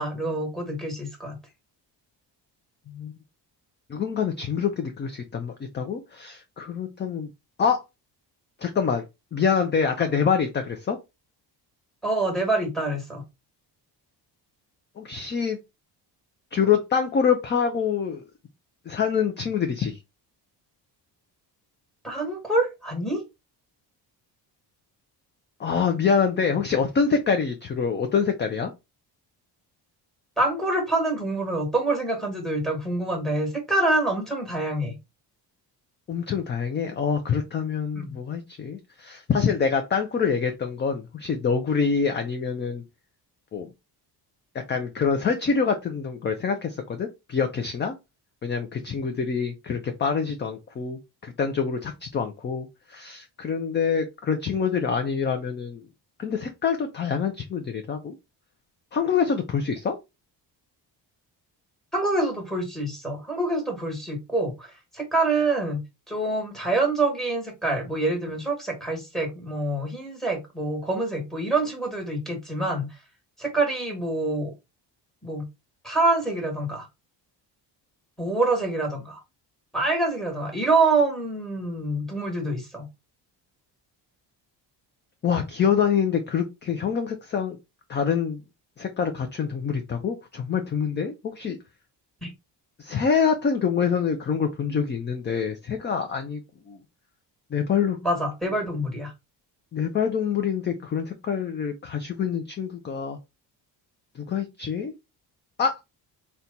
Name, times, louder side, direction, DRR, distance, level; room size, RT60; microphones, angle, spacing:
voice 1, 0.0-1.3 12.0-13.2 22.0-23.2 30.4-34.9 37.9-38.1 61.9-65.8 66.1-72.9 73.4-74.5 75.2-75.4 75.8-76.9 78.2-79.2 79.7-82.8 92.2-92.3 98.0-99.1, right 2 dB, ahead, 2 dB, 1.3 m, -26 dB
voice 2, 3.9-7.3 7.6-7.8 8.6-9.0 9.3-11.0 15.0-15.6 16.5-18.2 18.9-20.0 25.6-28.7 36.1-42.8 43.5-43.7 44.7-47.9 48.4-55.8 56.2-58.1 58.9-60.0 85.2-87.6 87.9-88.4 88.8-91.6 92.8-96.4 96.7-96.8 97.5-98.0 99.7-103.2 104.3-104.9 105.6-105.8, left 6 dB, 30° left, 6 dB, 0.4 m, -26 dB
4.2 x 2.2 x 3.8 m, 0.23 s
cardioid pair, 165°, 42 cm